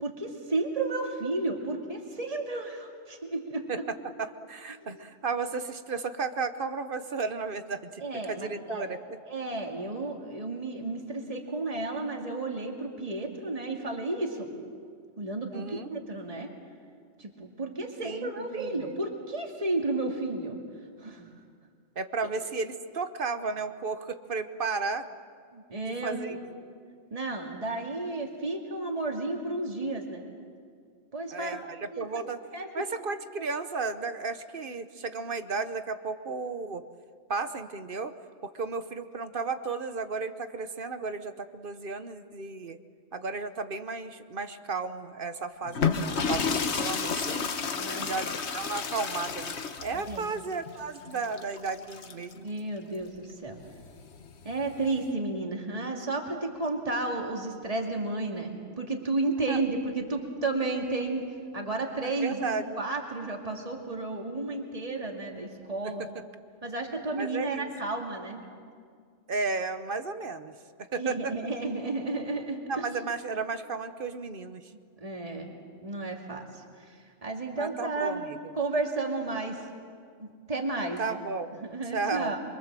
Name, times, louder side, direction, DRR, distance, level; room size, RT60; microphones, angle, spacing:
voice 1, 0.0-3.7 4.9-5.0 8.0-8.9 9.3-14.5 15.2-16.5 17.2-20.6 21.0-21.3 25.5-26.2 27.1-30.2 31.1-31.6 31.9-32.9 33.4-33.5 47.7-48.1 49.9-50.3 52.4-53.6 54.4-61.3 61.5-62.4 62.8-66.0 66.6-68.4 71.0-72.9 75.0-75.5 75.8-78.2 78.6-79.6 80.2-81.0 81.6-82.4, right 2 dB, 30° right, 2 dB, 2.4 m, -32 dB
voice 2, 4.2-8.0 8.3-9.0 15.5-15.9 18.0-18.9 22.0-25.1 25.8-26.3 31.3-32.4 32.7-36.8 37.3-38.1 38.4-42.8 43.1-47.5 48.0-52.5 59.5-59.6 62.0-62.8 65.8-65.9 67.2-67.7 69.3-70.5 70.9-71.3 72.7-74.6 77.6-78.4 81.0-81.6 81.9-82.3, right 4 dB, 50° right, 10 dB, 1.1 m, -34 dB
sound 1, 45.7-52.3 53.6-55.1, left 5 dB, 65° left, 1.4 m, -31 dB
25.0 x 24.0 x 7.5 m, 2.1 s
omnidirectional pair, 1.3 m